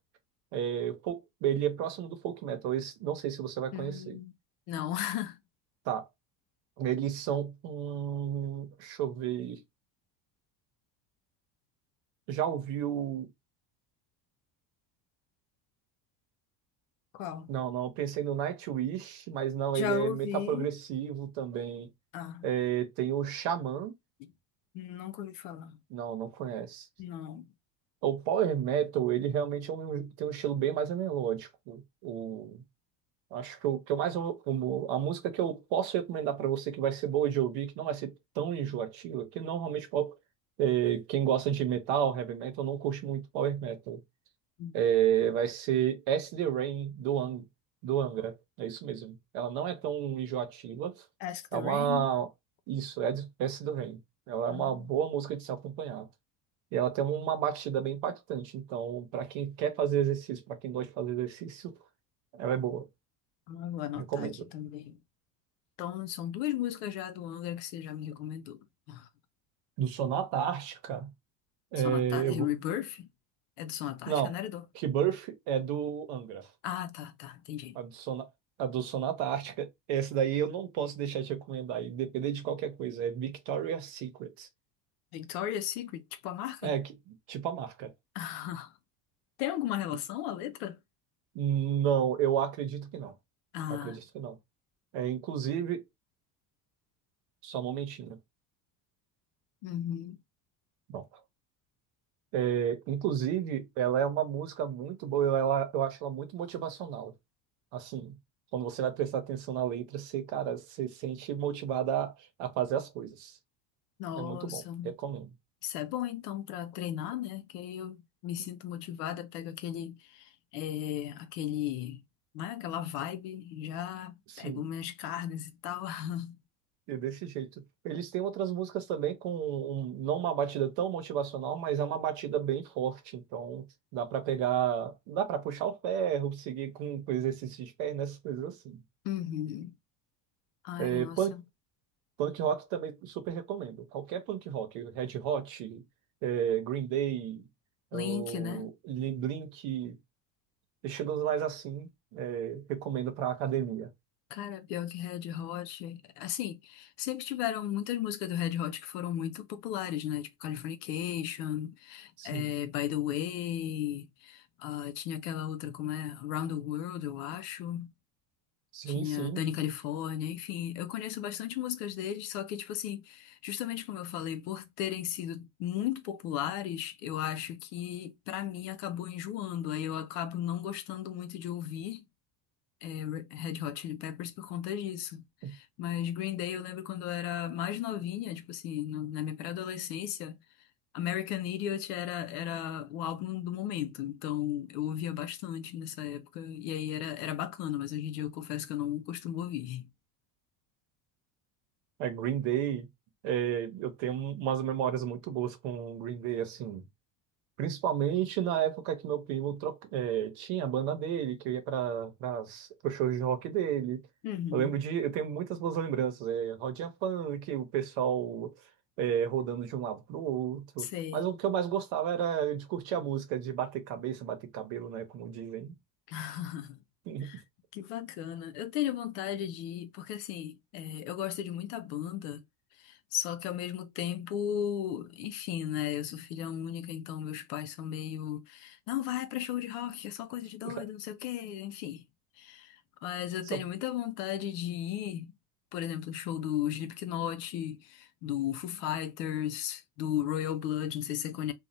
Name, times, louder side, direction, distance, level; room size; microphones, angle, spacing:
voice 1, 0.5-4.2 5.9-6.1 6.8-9.6 12.3-13.3 17.5-21.9 22.4-23.9 25.9-26.9 28.0-32.6 33.3-40.2 40.6-44.0 44.7-47.4 47.8-51.0 51.5-52.3 52.7-54.0 54.3-56.1 56.7-61.7 62.3-62.9 64.0-64.5 69.8-71.1 71.7-72.5 74.1-74.3 74.7-76.5 77.7-78.3 78.6-84.5 86.6-86.9 87.3-87.9 91.3-93.1 93.7-94.4 94.9-95.8 97.4-98.2 100.9-101.1 102.3-107.1 107.7-108.2 108.5-113.4 114.1-115.3 124.3-124.7 126.9-133.7 133.9-138.8 140.8-141.4 142.2-145.8 146.2-147.4 147.9-150.0 150.8-153.9 162.2-162.5 168.7-169.4 185.4-185.5 202.0-202.9 203.2-206.8 207.6-214.0 214.5-218.5 219.0-220.9 221.1-225.7 227.1-227.3 240.6-240.8 243.5-243.6, right 9 dB, 75° right, 0.9 m, -32 dB
voice 2, 3.7-4.3 4.7-5.4 17.1-17.5 19.7-20.7 22.1-22.5 24.2-24.3 24.7-25.8 27.0-27.5 44.6-44.7 51.2-52.1 54.5-54.9 63.5-65.0 65.8-68.6 68.9-69.1 71.8-73.1 73.6-74.6 76.6-77.8 85.1-86.7 88.1-88.7 89.4-90.8 93.5-94.0 99.6-100.2 114.0-114.9 115.6-122.0 122.3-126.4 139.0-139.7 140.6-141.4 147.9-148.7 154.3-167.9 168.9-182.0 182.8-190.4 190.9-199.9 214.2-214.8 220.8-221.3 226.1-226.8 227.2-227.4 227.7-232.4 232.8-242.0 242.4-245.3 245.7-251.5, left 11 dB, 85° left, 0.6 m, -35 dB
2.3 x 2.0 x 3.8 m
supercardioid pair, 85°, 47 cm